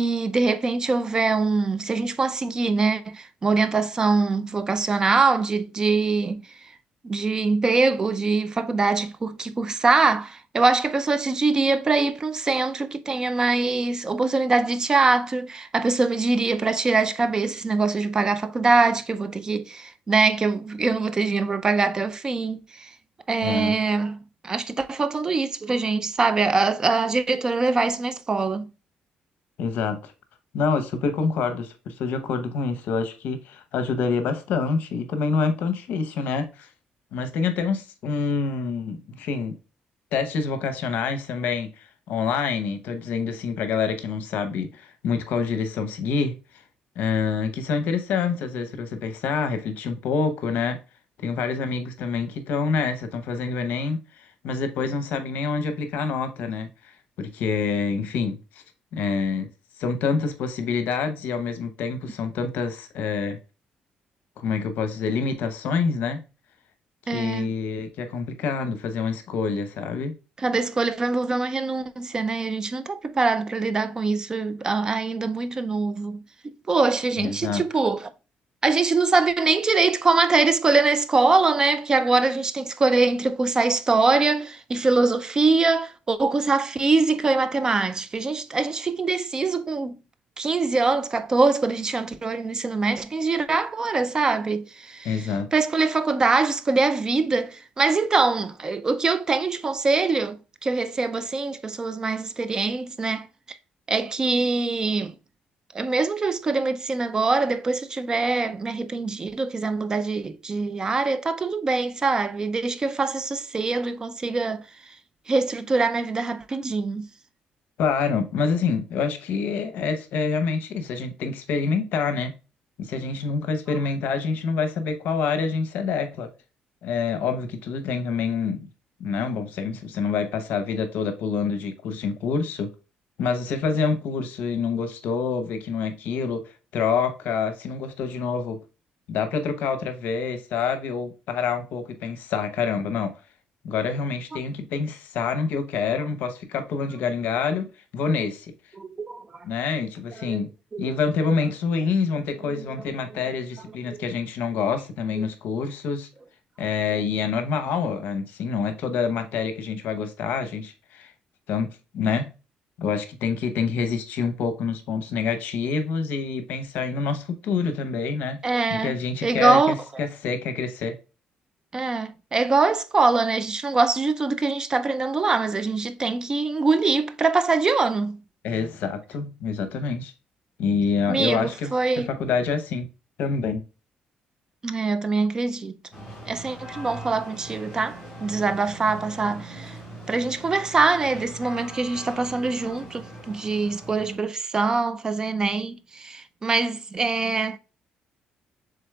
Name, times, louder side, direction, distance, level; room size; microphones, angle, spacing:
voice 1, 0.0-6.7 7.0-22.9 23.3-24.2 24.4-28.7 67.1-67.5 70.4-78.1 78.6-90.0 90.4-95.1 95.5-103.3 103.9-105.1 105.7-114.6 115.3-117.1 144.3-144.4 148.8-149.3 150.2-150.4 150.7-151.0 152.4-152.9 153.9-154.0 168.4-168.9 169.2-169.7 171.7-178.2 181.1-182.1 184.6-185.8 186.3-189.8 190.1-197.6, right 3 dB, 25° right, 0.3 m, -23 dB
voice 2, 23.4-23.7 29.6-30.1 30.5-36.7 37.1-39.5 40.1-46.3 47.0-50.8 51.2-58.4 58.9-59.5 59.8-63.4 64.4-66.2 67.1-70.1 77.2-77.6 95.0-95.5 117.8-122.3 122.8-126.3 126.8-128.7 129.0-132.7 133.2-136.4 136.7-138.6 139.1-143.1 143.6-147.7 147.9-148.5 149.4-150.5 150.8-156.1 156.6-161.1 161.5-162.3 162.8-168.4 168.7-170.9 178.4-180.1 180.6-182.9 183.2-183.6, left 5 dB, 80° left, 0.7 m, -26 dB
sound 1, 185.9-194.2, right 1 dB, ahead, 2.6 m, -41 dB
6.7 x 3.5 x 2.3 m
cardioid pair, 150°, 3 cm